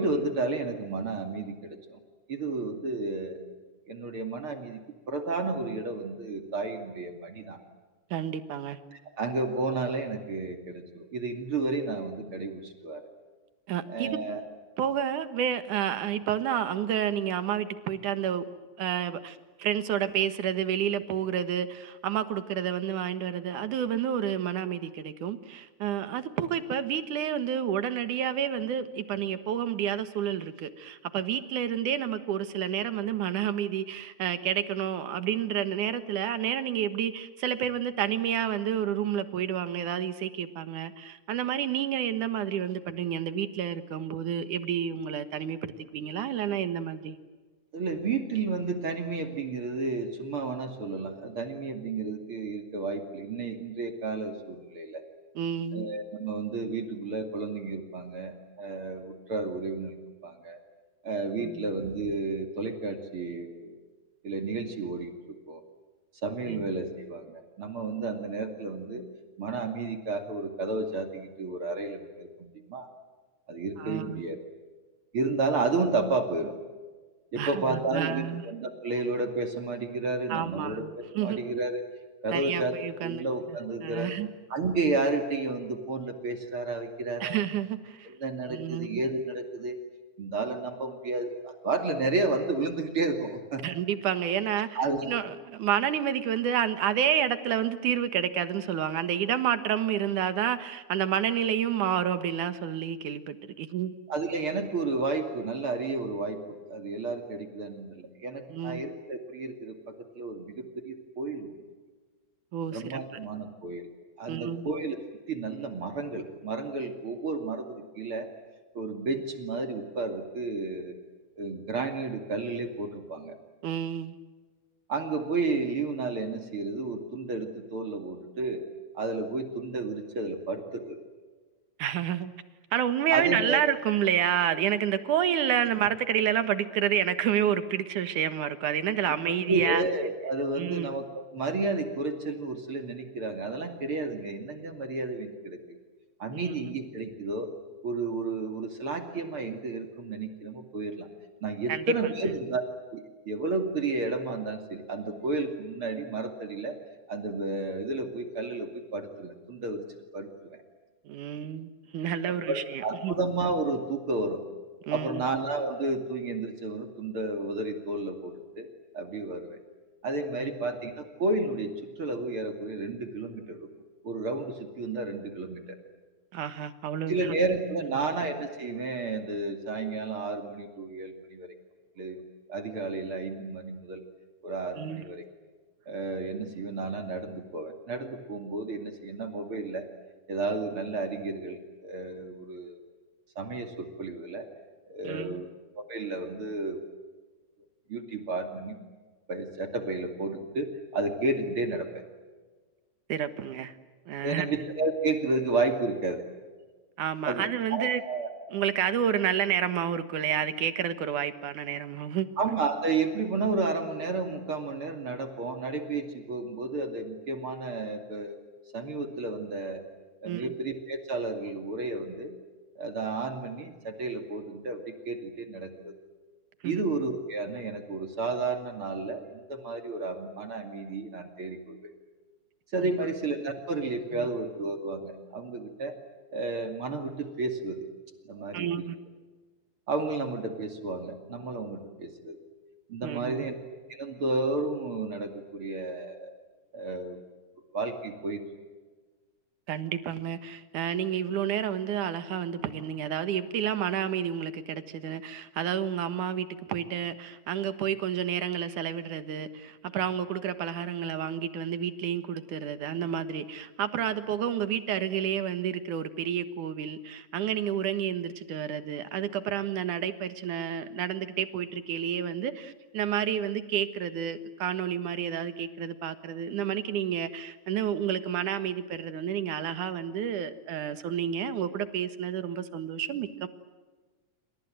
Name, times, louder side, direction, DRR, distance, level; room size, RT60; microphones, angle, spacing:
voice 1, 0.0-2.0 2.3-3.4 3.9-4.8 5.1-7.6 9.2-13.0 13.9-14.4 47.7-55.0 55.7-59.9 60.2-60.6 61.0-63.7 64.2-65.1 65.5-65.6 66.2-69.0 69.4-72.3 72.7-72.9 73.5-74.4 75.1-76.5 77.3-80.9 81.1-81.8 82.2-82.7 83.0-84.1 84.5-87.4 88.1-89.8 90.2-93.7 94.7-95.1 104.1-106.4 106.7-109.8 110.2-111.6 112.7-113.9 114.2-115.0 115.3-118.3 118.7-121.0 121.4-123.3 124.9-128.7 128.9-131.0 133.1-133.6 139.2-145.8 146.2-147.5 147.8-151.1 151.4-152.6 152.9-156.8 157.1-159.8 160.1-160.6 162.3-164.4 164.9-168.7 168.9-169.6 170.0-171.7 172.0-173.7 174.0-175.8 177.1-181.5 182.0-182.2 182.5-184.0 184.4-185.2 185.9-189.8 190.3-192.8 193.4-194.5 194.9-195.5 195.8-196.8 197.9-198.8 199.3-202.0 204.2-206.2 207.2-207.4 207.7-208.3 212.4-218.4 218.7-219.8 220.2-222.3 222.8-225.9 226.6-231.8 232.7-235.9 236.3-237.9 238.2-238.8 239.9-242.4 242.9-243.5 243.9-246.3 246.7-247.2 247.7-248.4, right 3 dB, 45° right, 6 dB, 3.2 m, -32 dB
voice 2, 8.1-8.8 13.7-14.2 14.8-18.4 18.8-47.2 55.4-55.9 61.4-61.6 66.5-66.7 73.8-74.2 77.4-78.4 80.3-81.5 82.3-83.3 83.8-84.3 87.2-88.1 88.5-89.0 93.6-94.8 95.1-103.9 108.5-108.8 112.5-113.0 114.3-114.7 123.6-124.2 131.8-132.3 132.7-139.8 140.6-140.9 146.3-146.7 151.7-151.8 161.1-163.1 164.9-165.2 170.4-170.5 176.3-177.4 177.9-178.1 184.8-185.1 195.0-195.4 203.1-203.7 204.1-204.5 207.0-208.0 208.5-212.3 220.3-220.5 226.6-226.8 232.8-233.1 234.1-234.3 238.5-239.0 243.0-243.5 249.7-283.5, right 9 dB, 80° right, 11 dB, 3.0 m, -30 dB
28.5 x 26.0 x 7.8 m, 1.3 s
omnidirectional pair, 3.5 m